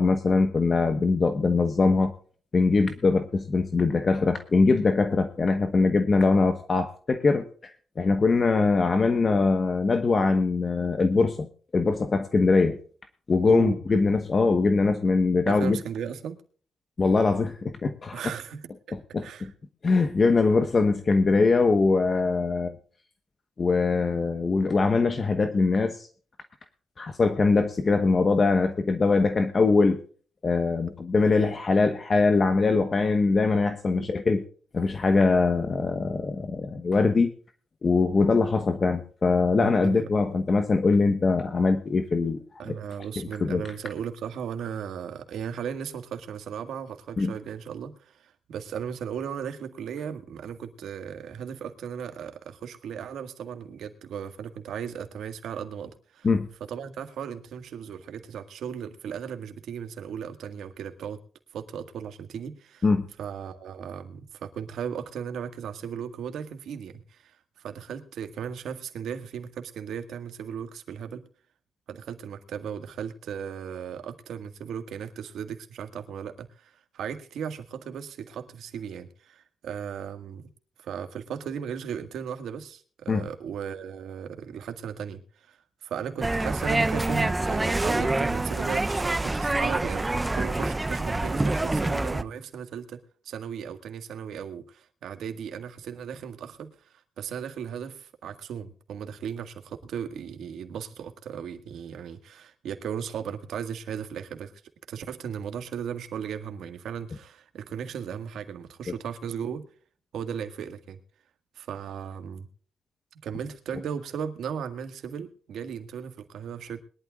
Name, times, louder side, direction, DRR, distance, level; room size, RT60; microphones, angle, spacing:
voice 1, 0.0-2.1 2.5-7.7 8.0-11.5 11.7-12.8 13.3-15.8 17.0-18.2 18.9-19.3 19.8-22.7 23.6-26.1 27.0-30.0 30.4-34.4 34.7-37.3 37.8-42.4 42.7-42.8 43.2-43.7 47.2-47.3 56.2-56.5 62.8-63.1 83.1-83.3, left 4 dB, 35° left, 9 dB, 1.1 m, -22 dB
voice 2, 13.4-13.8 15.5-16.4 18.1-18.7 19.2-19.5 34.0-34.1 39.5-40.1 42.6-56.3 56.7-61.2 61.5-62.9 63.2-71.2 71.9-80.5 80.8-85.2 85.5-104.5 104.9-109.7 110.1-111.0 111.6-112.5 113.2-116.8, right 7 dB, 85° right, 7 dB, 1.7 m, -36 dB
sound 1, 86.2-92.2, right 2 dB, 15° right, 0.6 m, -26 dB
22.0 x 11.5 x 2.4 m, 0.43 s
cardioid pair, 125°, 0 cm